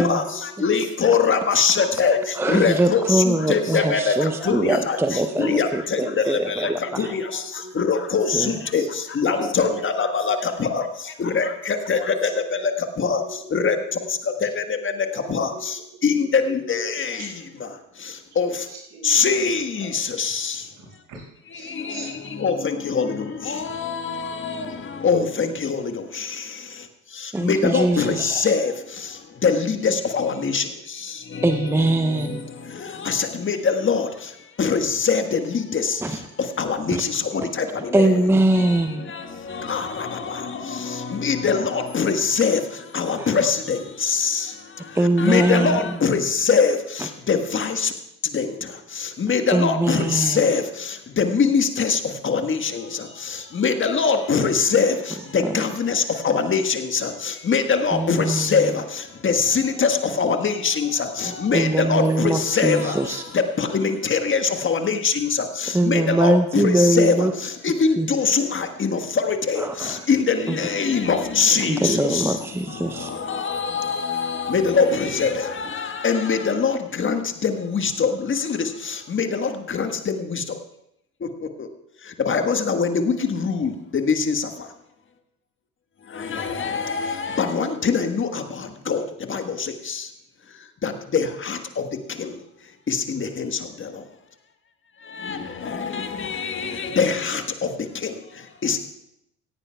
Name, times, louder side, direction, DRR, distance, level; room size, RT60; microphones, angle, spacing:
voice 1, 0.0-0.7 1.0-1.2 1.6-3.8 4.3-8.9 9.2-10.6 11.3-11.4 11.9-14.2 15.0-17.4 18.4-19.5 19.8-20.0 20.5-21.2 21.5-22.4 23.2-23.4, right 3 dB, 50° right, -3 dB, 5.7 m, -41 dB
voice 2, 0.6-2.2 2.5-4.1 4.4-5.0 5.4-6.0 6.6-6.7 7.0-7.2 7.8-8.8 9.1-10.8 11.2-12.1 13.0-13.2 13.5-13.8 14.4-14.6 15.3-15.5 16.0-17.2 18.4-18.5 19.0-20.5 22.4-23.1 23.5-24.6 25.0-25.8 27.4-28.7 29.4-30.6 33.0-34.1 34.6-35.8 36.6-37.2 38.0-38.2 39.7-40.4 40.8-42.6 42.9-43.8 44.1-44.4 45.2-46.8 47.3-47.7 48.3-48.5 49.2-50.6 51.2-52.0 52.2-52.8 53.5-54.9 55.3-57.1 57.5-58.7 59.2-60.9 61.2-62.9 63.6-65.3 65.9-67.1 67.6-72.2 73.2-78.6 79.1-80.4 82.3-84.3 86.3-88.4 88.9-89.0 89.3-89.4 90.8-91.6 92.9-93.5 95.2-95.4 95.6-97.4 98.6-98.8, left 5 dB, 30° left, 7 dB, 1.5 m, -22 dB
voice 3, 2.4-7.1 8.3-8.5 27.3-28.5 31.4-32.4 36.0-36.2 36.9-37.0 37.9-39.0 43.2-43.4 44.9-45.9 49.5-50.5 55.4-55.6 57.9-58.6 61.2-63.2 65.7-67.3 68.0-68.1 69.6-70.1 70.5-70.6 71.6-73.1, right 2 dB, 5° right, 8 dB, 0.7 m, -22 dB
17.5 x 15.0 x 2.3 m, 0.79 s
figure-of-eight pair, 60°, 43 cm